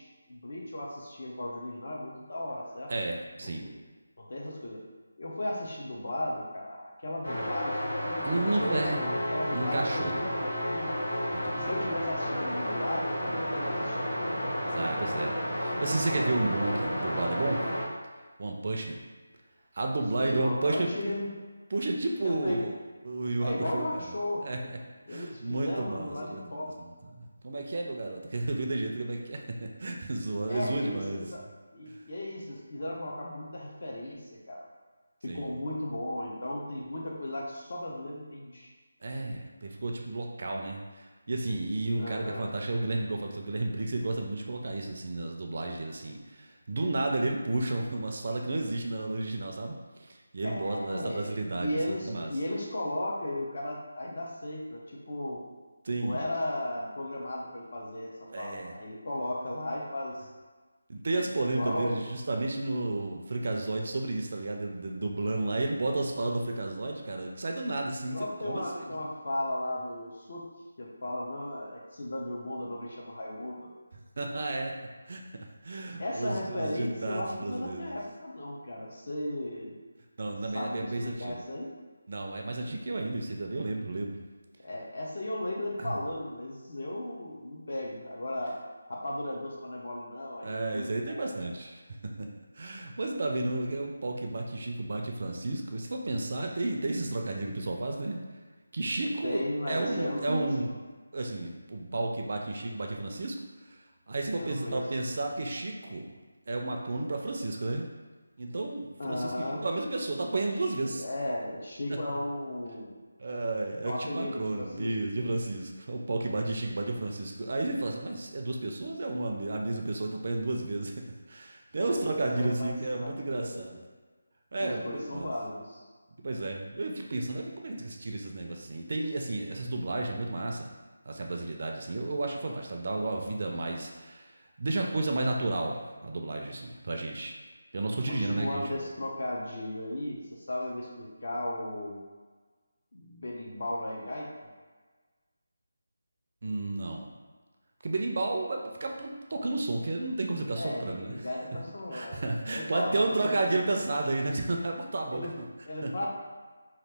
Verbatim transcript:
Bleach eu assisti o áudio original, é muito da hora, certo? É, sim. Não tem essas coisas. Eu fui assistir dublado, cara, aquela dublagem. Não, não é. Aquela Não dublagem encaixou. ficou muito ruim. Se eu tivesse assistido dublado, eu teria assistido. Ah, pois é. Assim, você quer ver um bom que dublado é bom? One Punch Man. A dublagem do Sim, One One Punch Man Punch puxa tipo é, o Yu é igual Hakusho, o cara. show. É, Eles muito fizeram uma massa, dublagem muito top. massa. Como é que é, meu garoto? Quero ver da gente como é que é. Zoa, É, zoa eles demais. fizeram. E, e é isso, eles quiseram colocar muita referência, cara. Ficou Sim. muito bom. Então tem muita coisa lá que só brasileiro entende. É, ele ficou tipo local, né? E assim, e um cara que é Aham. fantástico é o Guilherme Briggs, o Guilherme Briggs, ele gosta muito de colocar isso assim nas dublagens dele, assim. Do nada ele puxa umas falas que não existem na no original, sabe? E ele bota essa É, e brasilidade, sabe? Que eles, e massa. eles colocam e o cara ainda aceita. Tipo, não Sim. era programado para ele fazer essa fala. Aí ele coloca lá e faz Tem as polêmicas dele igual. justamente no Freakazoid sobre isso, tá ligado? Ele dublando lá e ele bota as falas do Freakazoid, cara, que sai do nada, assim, você, Não, tem como uma, tem assim? uma fala lá do Yusuke que ele fala, não, é que se dá meu mundo, não me chama Raimundo. Ah, é. Essa Os, os referência eu ditados acho que não é minha brasileiros. época, não, cara. Você Não, na verdade sabe é me bem explicar antigo. essa aí? Não, é mais antigo que eu ainda, isso aí eu lembro, eu lembro. É, essa aí eu lembro dele falando, mas eu não pego. Agora, rapadura doce quando é mole, não, aí. É, isso aí tem bastante. Mas você tá vendo que é o pau que bate Chico, bate Francisco? Se for pensar, tem, tem esses trocadilhos que o pessoal faz, né? Que Chico Tem, é mas assim, eu um, não é um, conheço. assim, o pau que bate em Chico, bate em Francisco. Aí você vai Eu não pensar, conheço. pensar que Chico é um acrônimo para Francisco, né? Então, Francisco e Chico é a Aham. mesma pessoa, tá apanhando duas vezes. É, Chico é um, É, é um o tipo apelido de acrônimo, Francisco. isso, de Francisco. O pau que bate em Chico, bate em Francisco. Aí ele fala assim, mas é duas pessoas ou é uma, a mesma pessoa que tá apanhando duas vezes? Tem uns trocadilhos assim que Mas, é muito engraçado. os É, dois muito são massa. válidos. Pois é, eu fico pensando, como é que eles tiram esses negócios assim? Tem, assim, essas dublagens muito massa, assim, a brasilidade, assim, eu, eu acho fantástico, dá uma vida mais, deixa a coisa mais natural, a dublagem, assim, pra gente. É o nosso cotidiano, né, que a Continuando gente... esse trocadilho aí, você sabe me explicar o berimbau na gaita? Hum, Não. Porque berimbau vai ficar tocando som, porque não tem como você ficar soprando, É, né? gaita não é só. Ele Pode ter um fala. trocadilho pesado aí, né? Que você não vai botar a boca, Ele, não. ele fala.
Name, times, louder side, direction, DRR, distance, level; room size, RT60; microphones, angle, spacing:
voice 1, 0.0-2.9 3.4-3.7 4.2-4.8 5.2-8.2 8.6-10.9 11.6-14.1 20.1-21.3 22.2-22.6 23.4-24.4 25.1-26.7 30.5-31.4 31.7-34.7 35.2-38.7 41.9-42.4 50.4-55.4 55.9-60.3 61.4-62.0 68.1-70.4 70.8-73.7 76.0-79.7 80.5-81.7 84.6-88.5 88.9-91.3 99.0-100.5 104.4-104.8 109.0-109.6 110.9-113.0 113.8-114.9 121.8-122.7 123.0-123.6 124.6-125.8 138.0-142.0 142.9-144.3 150.6-152.2 152.5-152.9 153.4-153.6 155.1-155.3 155.7-156.1, left 1 dB, 55° left, -2 dB, 0.7 m, -35 dB
voice 2, 2.9-3.7 8.2-9.1 9.5-10.3 11.3-11.7 14.7-17.6 18.4-19.0 19.7-21.1 21.7-22.7 23.0-24.0 24.4-24.8 25.1-31.3 31.9-32.0 35.3-35.6 39.0-52.3 55.8-56.2 58.3-58.7 60.9-68.9 74.2-74.7 75.1-78.0 80.2-81.4 82.1-84.2 85.8-86.0 90.4-91.8 92.2-92.3 92.5-98.2 98.7-100.7 101.1-103.4 103.6-103.8 104.1-106.1 106.5-107.9 108.4-111.0 112.1-112.2 113.2-120.9 121.3-123.8 124.5-125.3 126.2-130.7 131.1-134.3 134.6-137.3 137.7-138.7 146.4-147.1 147.8-151.3 151.9-155.3 155.8-155.9, right 2 dB, 45° right, 2 dB, 0.4 m, -32 dB
sound 1, 7.2-17.8, equal, 75° left, 1.4 m, -31 dB
2.9 x 2.4 x 3.3 m, 1.4 s
figure-of-eight pair, 175°, 0 cm